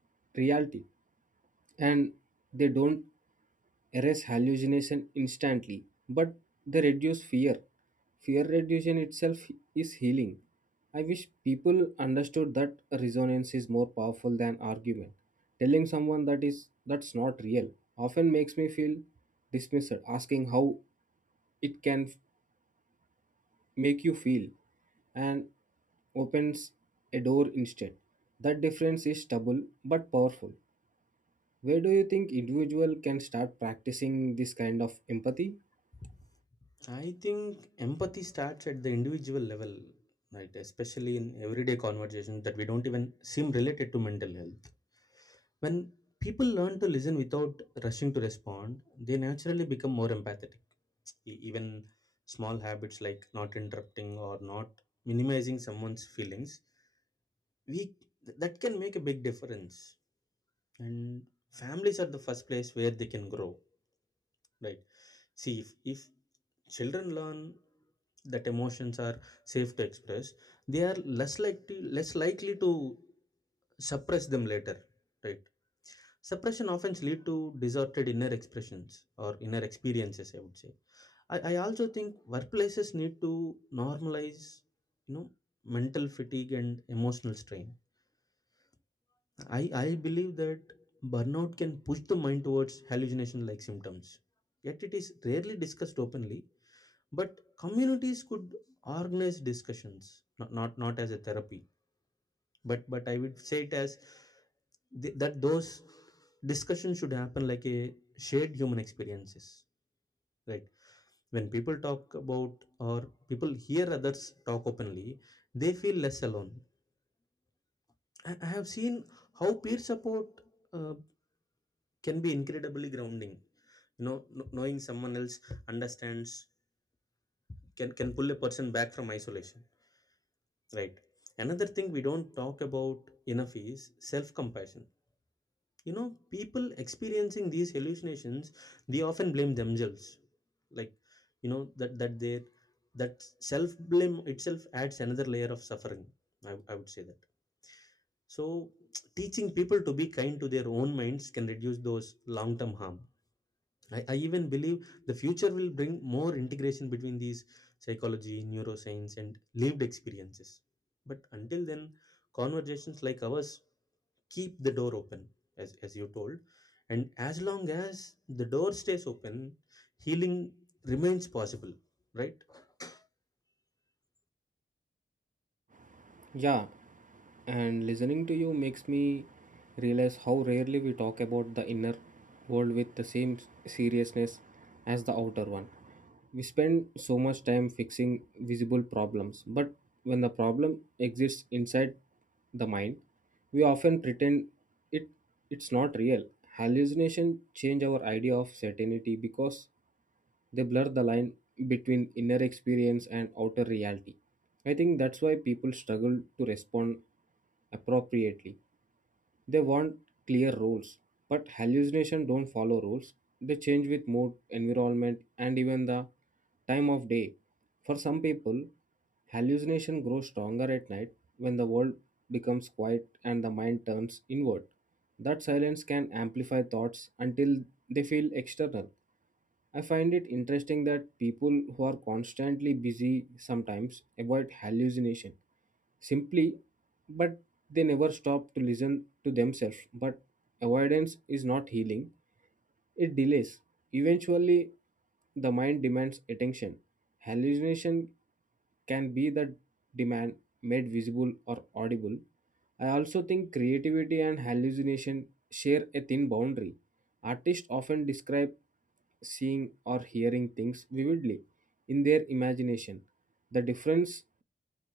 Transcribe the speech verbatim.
reality, and they don't erase hallucination instantly, but they reduce fear. Fear reduction itself is healing. I wish people understood that resonance is more powerful than argument. Telling someone that is that's not real often makes me feel dismissed. Asking how it can f- make you feel and opens a door instead. That difference is stubble but powerful. Where do you think individual can start practicing this kind of empathy? I think empathy starts at the individual level, right? Especially in everyday conversations that we don't even seem related to mental health. When people learn to listen without rushing to respond, they naturally become more empathetic. E- Even small habits like not interrupting or not minimizing someone's feelings, we that can make a big difference. And families are the first place where they can grow, right? See, if, if children learn that emotions are safe to express, they are less likely less likely to suppress them later, right? Suppression often lead to distorted inner expressions or inner experiences, I would say. I, I also think workplaces need to normalize, you know, mental fatigue and emotional strain. I, I believe that burnout can push the mind towards hallucination like symptoms. Yet it is rarely discussed openly. But communities could organize discussions, not, not, not as a therapy, but, but I would say it as th- that those discussions should happen like a shared human experiences, right? When people talk about or people hear others talk openly, they feel less alone. I I have seen how peer support uh, can be incredibly grounding. You know, kn- knowing someone else understands can can pull a person back from isolation, right? Another thing we don't talk about enough is self compassion. You know, people experiencing these hallucinations, they often blame themselves, like, you know, that that they that self blame itself adds another layer of suffering. I, I would say that. So, teaching people to be kind to their own minds can reduce those long term harm. I, I even believe the future will bring more integration between these psychology, neuroscience, and lived experiences. But until then, conversations like ours keep the door open, as, as you told. And as long as the door stays open, healing remains possible, right? Yeah, and listening to you makes me realize how rarely we talk about the inner world with the same seriousness as the outer one. We spend so much time fixing visible problems, but when the problem exists inside the mind, we often pretend it it's not real. Hallucination change our idea of certainty because they blur the line between inner experience and outer reality. I think that's why people struggle to respond appropriately. They want clear rules, but hallucination don't follow rules. They change with mood, environment, and even the time of day. For some people, hallucination grows stronger at night when the world becomes quiet and the mind turns inward. That silence can amplify thoughts until they feel external. I find it interesting that people who are constantly busy sometimes avoid hallucination simply, but they never stop to listen to themselves. But avoidance is not healing, it delays. Eventually, the mind demands attention. Hallucination can be the demand made visible or audible. I also think creativity and hallucination share a thin boundary. Artists often describe seeing or hearing things vividly in their imagination. The difference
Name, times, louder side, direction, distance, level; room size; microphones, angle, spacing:
voice 1, 0.3-0.8 1.8-2.1 2.5-3.0 3.9-5.8 6.1-6.3 6.7-7.6 8.2-10.3 10.9-15.1 15.6-17.7 18.0-19.0 19.5-20.8 21.6-22.1 23.8-24.5 25.1-25.4 26.1-26.7 27.1-27.9 28.4-30.5 31.6-35.6 175.8-176.8 177.4-186.0 186.3-189.7 190.0-191.9 192.5-193.0 193.5-194.4 194.9-195.0 195.6-196.2 196.5-199.6 200.5-201.3 201.6-204.0 204.6-207.0 207.9-208.5 209.5-209.9 210.3-210.9 211.3-213.1 213.4-216.1 216.7-217.3 217.9-218.7 219.3-221.1 221.4-221.9 222.3-224.6 225.2-227.6 227.9-228.9 229.7-235.3 236.0-236.6 237.1-237.3 237.7-240.1 240.6-242.1 243.0-243.6 243.9-244.7 245.4-246.7 247.2-248.1 248.9-249.5 249.9-250.3 250.6-252.2 252.8-255.2 255.5-256.7 257.2-258.5 259.2-261.4 261.9-263.0 263.5-264.4, right 3 dB, 40° right, 0.4 m, -30 dB
voice 2, 36.8-39.9 40.3-44.5 45.2-45.4 45.6-45.9 46.2-50.4 51.3-51.8 52.3-54.7 55.1-56.6 57.7-57.9 58.2-59.9 60.8-61.2 61.5-63.6 64.6-66.1 66.7-67.5 68.2-73.0 73.8-74.8 75.2-75.4 75.9-80.5 80.9-84.6 85.1-85.3 85.6-87.7 89.4-90.8 91.0-94.2 94.6-96.4 96.7-97.3 97.6-98.6 98.8-100.2 100.5-101.6 102.6-104.3 104.9-106.1 106.4-107.9 108.2-109.6 110.5-111.0 111.3-112.5 112.8-116.6 118.2-120.3 120.7-121.0 122.0-123.4 123.7-126.4 127.8-129.5 130.7-130.9 131.4-133.0 133.3-134.7 135.9-140.2 140.7-142.4 142.9-146.1 146.4-147.1 147.6-147.9 148.3-148.7 149.2-153.0 153.9-160.6 161.1-161.9 162.3-163.6 164.3-165.3 165.6-166.4 166.9-170.5 170.8-171.7 172.1-173.0, left 2 dB, 20° left, 0.5 m, -35 dB
3.0 x 2.6 x 4.1 m
wide cardioid pair, 70°, 21 cm